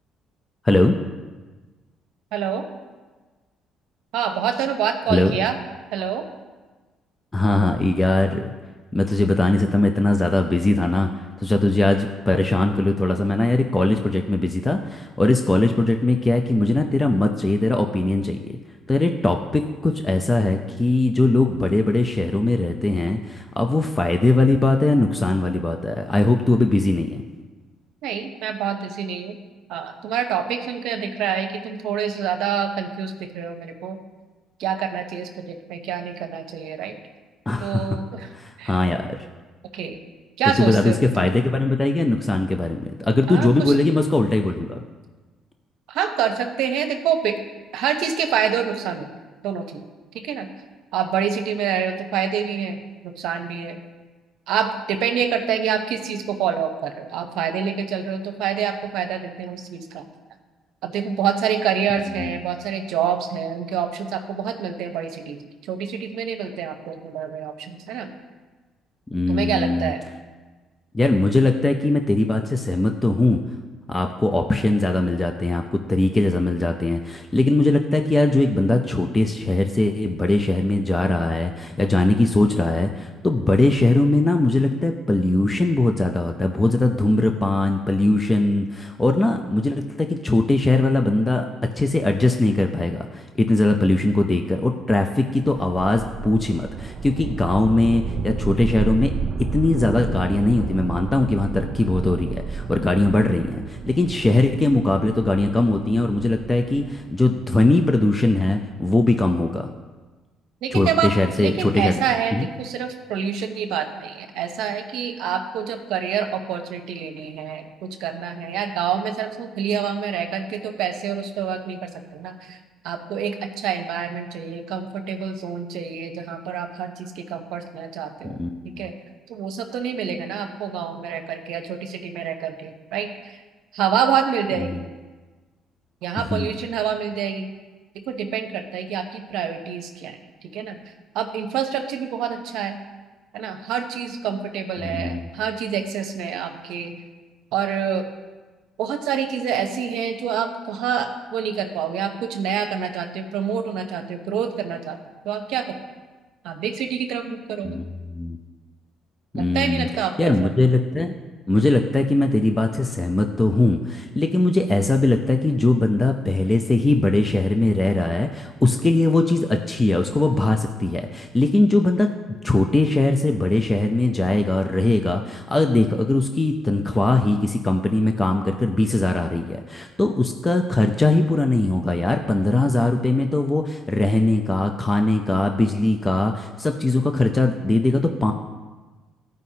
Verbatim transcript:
Hello. Hello. हाँ, बहुत दिनों बाद कॉल हेलो। किया। हेलो। हाँ हाँ यार, मैं तुझे बता नहीं सकता, मैं इतना ज़्यादा बिजी था ना। तो सोचा तुझे आज परेशान कर लूँ थोड़ा सा। मैं ना यार एक कॉलेज प्रोजेक्ट में बिजी था। और इस कॉलेज प्रोजेक्ट में क्या है कि मुझे ना तेरा मत चाहिए, तेरा ओपिनियन चाहिए। तो यार ये टॉपिक कुछ ऐसा है कि जो लोग बड़े बड़े शहरों में रहते हैं, अब वो फ़ायदे वाली बात है या नुकसान वाली बात है। आई होप तू अभी बिजी नहीं है। नहीं, मैं बहुत बिजी नहीं हूँ। हाँ, तुम्हारा टॉपिक सुनकर दिख रहा है कि तुम थोड़े से ज्यादा कंफ्यूज दिख रहे हो मेरे को। क्या करना चाहिए इस प्रोजेक्ट में, क्या नहीं करना चाहिए, राइट? तो हाँ यार। ओके, तो क्या तू बता, तू सोचते हो इसके तुम? फ़ायदे के बारे में बताएगी या नुकसान के बारे में? अगर तू हाँ, जो भी कुछ। बोलेगी मैं उसका उल्टा ही बोलूँगा। हाँ, कर सकते हैं। देखो, बे- हर चीज के फायदे और नुकसान होते हैं, दोनों चीज। ठीक है ना? आप बड़ी सिटी में रह रहे हो तो फायदे भी हैं, नुकसान भी है। आप डिपेंड ये करता है कि आप किस चीज को फॉलो अप कर रहे हो। आप फायदे लेके चल रहे हो तो फायदे आपको फायदा देते हैं उस चीज का। अब देखो, बहुत सारे करियर्स हैं, बहुत सारे जॉब्स हैं, उनके ऑप्शंस आपको बहुत मिलते हैं बड़ी सिटीज में। छोटी सिटीज में नहीं मिलते हैं आपको इतने बड़े बड़े ऑप्शंस, है ना? तुम्हें क्या लगता हम्म, है? यार मुझे लगता है कि मैं तेरी बात से सहमत तो हूँ। आपको ऑप्शन ज़्यादा मिल जाते हैं, आपको तरीके ज़्यादा मिल जाते हैं। लेकिन मुझे लगता है कि यार जो एक बंदा छोटे शहर से बड़े शहर में जा रहा है या जाने की सोच रहा है, तो बड़े शहरों में ना मुझे लगता है पोल्यूशन बहुत ज़्यादा होता है, बहुत ज़्यादा धूम्रपान, पोल्यूशन। और ना मुझे लगता है कि छोटे शहर वाला बंदा अच्छे से एडजस्ट नहीं कर पाएगा इतने ज़्यादा पोल्यूशन को देखकर। और ट्रैफिक की तो आवाज़ पूछ ही मत। क्योंकि गांव में या छोटे शहरों में इतनी ज़्यादा गाड़ियाँ नहीं होती। मैं मानता हूँ कि वहाँ तरक्की बहुत हो रही है और गाड़ियाँ बढ़ रही हैं, लेकिन शहर के मुकाबले तो गाड़ियाँ कम होती हैं। और मुझे लगता है कि जो ध्वनि प्रदूषण है वो भी कम होगा लेकिन जब छोटे आप शहर से लेकिन छोटे शहर। ऐसा है, हम्म। देखो, सिर्फ पोल्यूशन की बात नहीं है। ऐसा है कि आपको जब करियर अपॉर्चुनिटी लेनी है, कुछ करना है, या गांव में सिर्फ तुम खुली हवा में रह करके तो पैसे और उस पर वर्क नहीं कर सकते ना। आपको एक अच्छा एनवायरनमेंट चाहिए, कंफर्टेबल जोन चाहिए, जहां पर आप हर चीज के कंफर्ट लेना चाहते हो। ठीक है? हम्म। तो वो सब तो नहीं मिलेगा ना आपको गाँव में रह करके या छोटी सिटी में रह करके, राइट? हवा बहुत मिल जाएगी, हम्म। यहाँ हम्म। पोल्यूशन हवा मिल जाएगी। देखो, डिपेंड करता है कि आपकी प्रायोरिटीज क्या है। ठीक है ना? अब इंफ्रास्ट्रक्चर भी बहुत अच्छा है है ना? हर चीज कंफर्टेबल है, हम्म। हर चीज एक्सेस में है आपके। और बहुत सारी चीजें ऐसी हैं जो आप वहाँ वो नहीं कर पाओगे। आप कुछ नया करना चाहते हो, प्रमोट होना चाहते हो, ग्रोथ करना चाहते हो, तो आप क्या करोगे? आप बिग सिटी की तरफ रुख करोगे। हम्म। लगता है, नहीं हम्म, लगता आपको यार ऐसा? मुझे लगता है मुझे लगता है कि मैं तेरी बात से सहमत तो हूँ। लेकिन मुझे ऐसा भी लगता है कि जो बंदा पहले से ही बड़े शहर में रह रहा है उसके लिए वो चीज़ अच्छी है, उसको वो भा सकती है। लेकिन जो बंदा छोटे शहर से बड़े शहर में जाएगा और रहेगा, अगर देख, अगर उसकी तनख्वाह ही किसी कंपनी में काम कर कर बीस हज़ार आ रही है, तो उसका खर्चा ही पूरा नहीं होगा यार। पंद्रह हज़ार रुपये में तो वो रहने का, खाने का, बिजली का, सब चीज़ों का खर्चा दे देगा। तो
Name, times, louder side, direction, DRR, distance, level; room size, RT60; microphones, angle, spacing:
voice 1, 2.3-2.7 4.1-5.6 5.9-6.3 28.0-29.4 29.7-34.0 34.6-37.0 37.6-38.3 38.6-38.8 39.7-40.0 40.4-41.1 43.3-43.7 45.9-47.4 47.7-49.1 49.4-49.8 50.2-50.5 50.9-53.8 54.5-60.0 60.8-68.1 69.3-70.0 110.6-111.1 111.4-122.6 122.8-128.9 129.3-133.4 133.7-134.9 136.0-137.5 137.9-140.8 141.1-142.8 143.3-147.0 147.5-148.1 148.8-155.0 155.2-155.8 156.4-157.8 159.4-160.5 161.5-161.6, right 8 dB, 80° right, 6 dB, 0.8 m, -27 dB
voice 2, 7.3-8.5 8.9-11.1 11.4-18.5 18.9-27.2 37.5-37.9 38.3-39.2 40.6-44.8 62.2-62.3 69.1-69.9 70.9-73.4 73.9-91.5 91.8-99.1 99.4-109.7 110.7-111.9 112.3-112.5 128.2-128.9 134.6-134.8 136.3-136.5 144.8-145.3 157.6-157.8 158.1-158.4 159.3-159.9 160.2-161.1 161.5-172.1 172.4-188.3, left 2 dB, 20° left, 5 dB, 0.6 m, -20 dB
sound 1, 95.4-108.5, right 5 dB, 45° right, 0.3 m, -31 dB
14.0 x 5.2 x 2.8 m, 1.3 s
cardioid pair, 90°, 0 cm